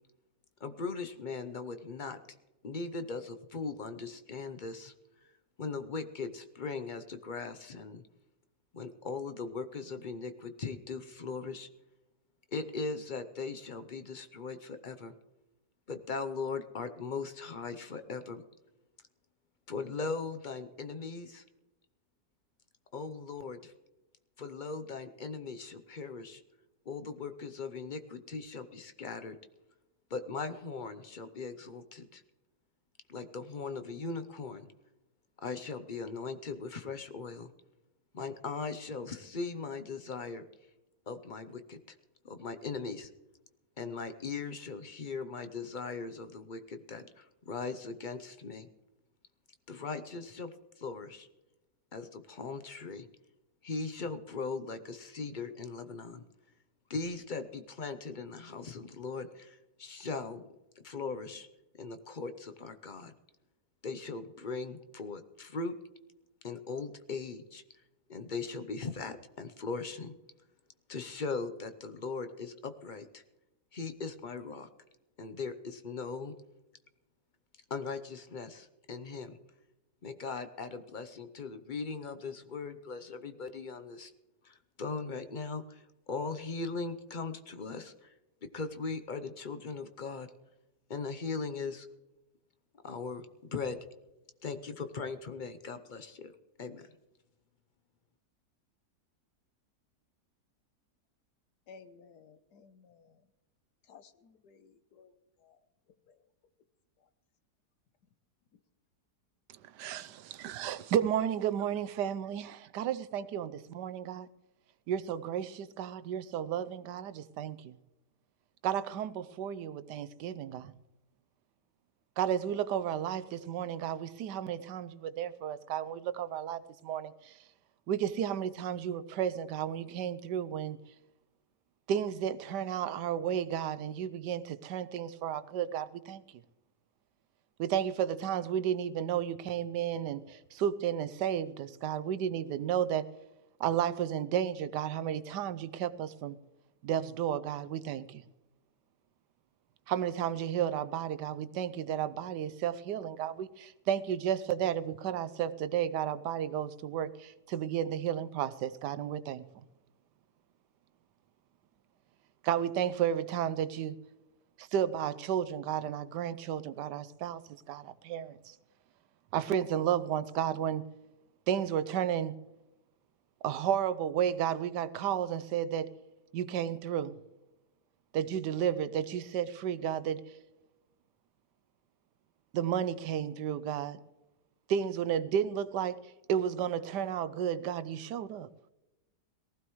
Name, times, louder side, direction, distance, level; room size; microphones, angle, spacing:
voice 1, 0.6-2.2 2.6-4.9 5.6-8.0 8.7-11.7 12.5-15.1 15.9-18.4 19.7-21.4 22.9-23.7 24.4-26.4 26.9-29.4 30.1-32.2 33.1-34.7 35.4-37.5 38.1-40.4 41.1-41.8 42.2-43.1 43.8-48.7 49.7-51.3 51.9-53.1 53.6-56.2 56.9-60.4 60.8-61.5 61.8-63.1 63.8-65.7 66.4-67.6 68.1-70.1 70.9-73.2 73.7-74.7 75.2-76.3 77.7-79.4 80.0-84.1 84.4-88.1 88.5-90.3 90.9-91.9 92.8-93.8 94.4-96.3 96.6-96.9, left 4 dB, 45° left, 0.6 m, -39 dB
voice 2, 101.7-103.1 103.9-105.1 105.4-105.5, left 5 dB, 75° left, 1.5 m, -56 dB
voice 3, 109.6-114.3 114.9-117.8 118.6-120.7 122.2-127.3 127.9-130.8 131.9-136.2 137.6-143.1 143.6-146.4 146.8-148.2 149.9-159.4 162.4-164.0 164.6-167.4 167.7-168.5 169.3-170.8 171.5-172.3 173.4-175.9 176.3-177.2 178.1-180.2 182.5-184.0 184.7-186.0 186.3-188.5, right 9 dB, 85° right, 1.3 m, -32 dB
19.0 x 15.5 x 3.1 m
omnidirectional pair, 1.8 m